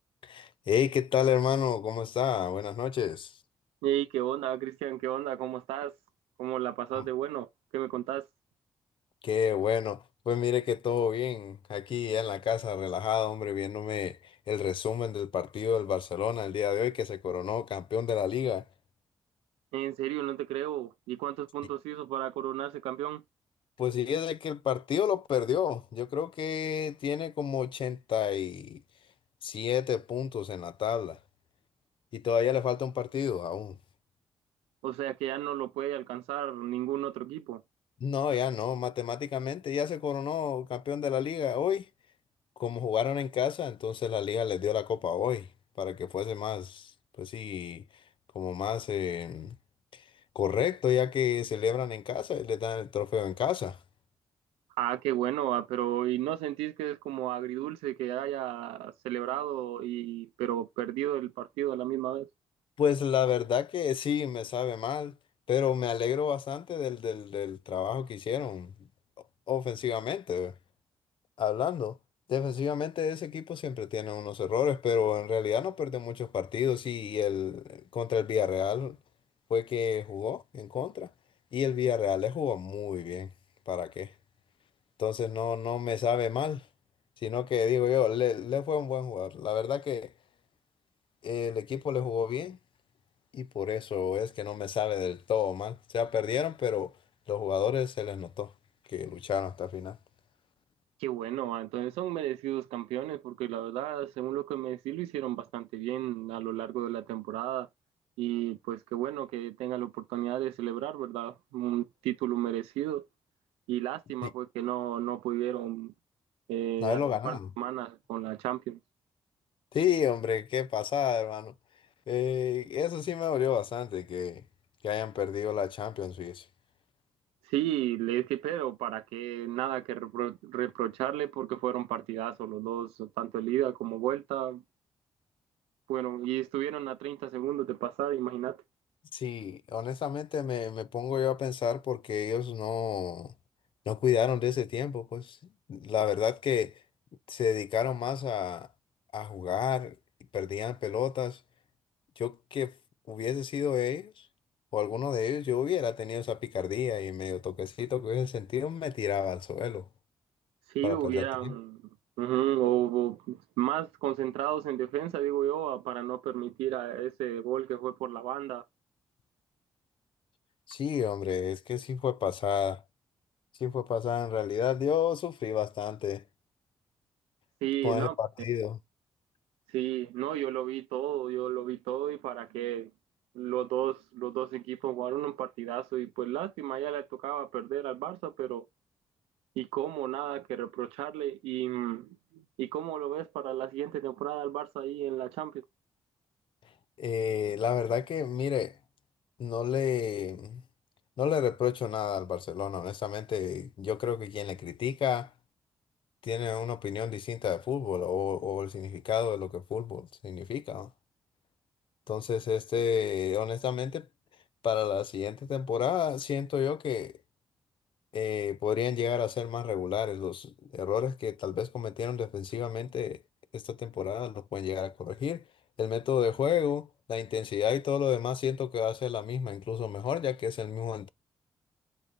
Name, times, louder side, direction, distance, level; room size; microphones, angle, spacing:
voice 1, 0.2-3.3 6.9-7.1 9.2-18.6 23.8-28.8 29.4-31.2 32.1-33.8 38.0-41.9 42.6-45.5 45.8-46.9 47.2-47.8 48.3-49.5 49.9-50.0 50.4-53.8 62.8-65.1 65.5-68.7 69.5-70.5 71.4-72.0 72.3-79.0 79.5-81.1 81.5-83.3 83.7-84.1 85.0-86.6 87.2-90.1 91.2-92.6 93.3-96.9 97.3-98.5 98.9-100.0 114.2-114.3 116.8-117.5 119.7-121.5 122.1-124.4 124.8-126.4 139.1-143.3 143.9-145.4 145.7-146.7 147.3-148.7 149.1-149.9 150.3-151.4 152.2-152.7 153.1-154.3 154.7-159.8 160.8-161.5 170.7-172.8 173.6-176.2 177.8-178.8 197.0-198.8 199.4-200.6 201.2-205.3 206.2-210.9 212.1-214.1 214.6-217.1 218.1-223.2 223.5-225.4 225.8-231.1, left 8 dB, 60° left, 0.4 m, -30 dB
voice 2, 3.8-5.9 6.4-8.3 19.7-23.2 34.8-37.6 54.8-62.3 101.0-107.7 108.2-113.0 113.7-115.9 116.5-118.8 127.5-134.6 135.9-138.6 160.7-161.8 162.2-168.6 177.6-178.1 179.7-182.9 183.3-188.7 189.6-195.6, right 13 dB, 85° right, 0.4 m, -33 dB
4.0 x 3.5 x 2.6 m
supercardioid pair, 45°, 10 cm